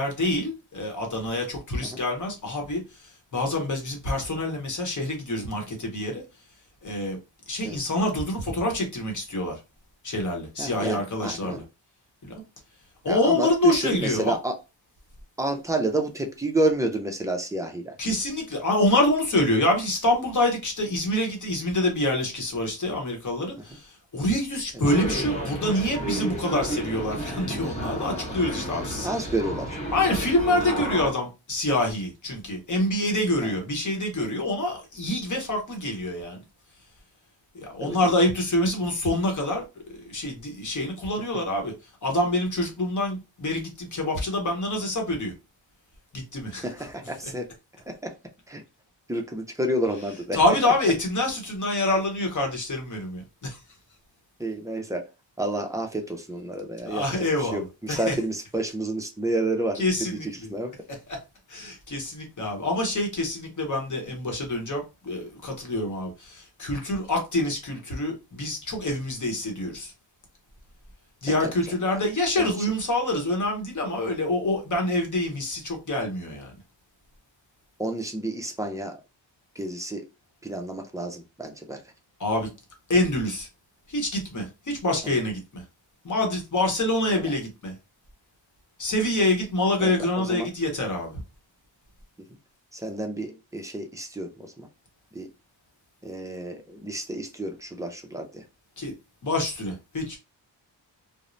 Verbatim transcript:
değil. Adana'ya çok turist gelmez. Abi bazen biz bizim personelle mesela şehre gidiyoruz, markete bir yere. Ee, şey insanlar durdurup fotoğraf çektirmek istiyorlar şeylerle, yani siyahi yani, arkadaşlarla. Yani. Yani onların da hoşuna gidiyor. Mesela Antalya'da bu tepkiyi görmüyordur mesela siyahiler. Kesinlikle. Onlar da onu söylüyor. Ya biz İstanbul'daydık işte, İzmir'e gitti. İzmir'de de bir yerleşkesi var işte Amerikalıların. Oraya gidiyoruz, hiç böyle bir şey yok. Burada niye bizi bu kadar seviyorlar falan diyor onlar da, açıklıyoruz işte abi. Az görüyorlar. Aynen, filmlerde görüyor adam siyahiyi çünkü. N B A'de görüyor, bir şeyde görüyor. Ona iyi ve farklı geliyor yani. Ya onlar da ayıptır söylemesi bunun sonuna kadar şey şeyini kullanıyorlar abi. Adam benim çocukluğumdan beri gittim kebapçıda benden az hesap ödüyor. Gitti mi? Yırkını çıkarıyorlar onlar da. Tabii abi, etinden sütünden yararlanıyor kardeşlerim benim ya. İyi, neyse. Allah afiyet olsun onlara da ya. Ah, eyvallah. Şey misafirimiz başımızın üstünde yerleri var. Kesinlikle. Kesinlikle abi. Ama şey, kesinlikle ben de en başa döneceğim. Katılıyorum abi. Kültür, Akdeniz kültürü biz çok evimizde hissediyoruz. Diğer evet, kültürlerde evet. yaşarız, evet. uyum sağlarız. Önemli değil ama öyle o, o ben evdeyim hissi çok gelmiyor yani. Onun için bir İspanya gezisi planlamak lazım bence Berkay. Abi Endülüs. Hiç gitme. Hiç başka yerine gitme. Madrid, Barcelona'ya bile gitme. Sevilla'ya git, Malaga'ya, evet, Granada'ya git yeter abi. Senden bir şey istiyorum o zaman. Bir e, liste istiyorum şuralar şuralar diye. Ki baş üstüne. Hiç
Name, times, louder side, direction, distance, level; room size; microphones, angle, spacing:
voice 1, 0.0-2.8 3.3-6.2 6.8-7.2 7.5-9.6 10.0-11.6 12.2-12.3 13.0-14.4 18.0-29.1 29.9-36.4 37.5-39.7 40.0-41.7 42.0-45.3 46.1-46.6 50.3-53.6 56.9-58.1 59.8-60.3 61.1-61.2 61.5-69.9 71.2-76.5 82.2-82.5 82.9-83.5 83.9-85.6 86.0-87.7 88.8-91.2 98.8-98.9 99.2-100.2, left 1 dB, 40° left, 0.9 m, -26 dB
voice 2, 10.6-11.6 13.1-14.5 15.4-17.9 24.7-24.9 29.0-29.9 33.4-33.5 37.8-38.0 46.6-47.5 47.9-48.1 48.5-48.6 49.1-50.7 54.4-55.0 55.4-60.7 71.3-71.5 72.4-72.7 77.8-79.0 79.6-80.0 80.4-81.8 85.0-85.2 87.2-87.3 89.8-90.5 92.7-94.7 95.1-95.3 96.0-98.4, right 1 dB, 10° right, 0.3 m, -30 dB
sound 1, 24.8-31.1, equal, 15° left, 0.9 m, -32 dB
3.1 x 2.0 x 2.5 m
wide cardioid pair, 170°, 46 cm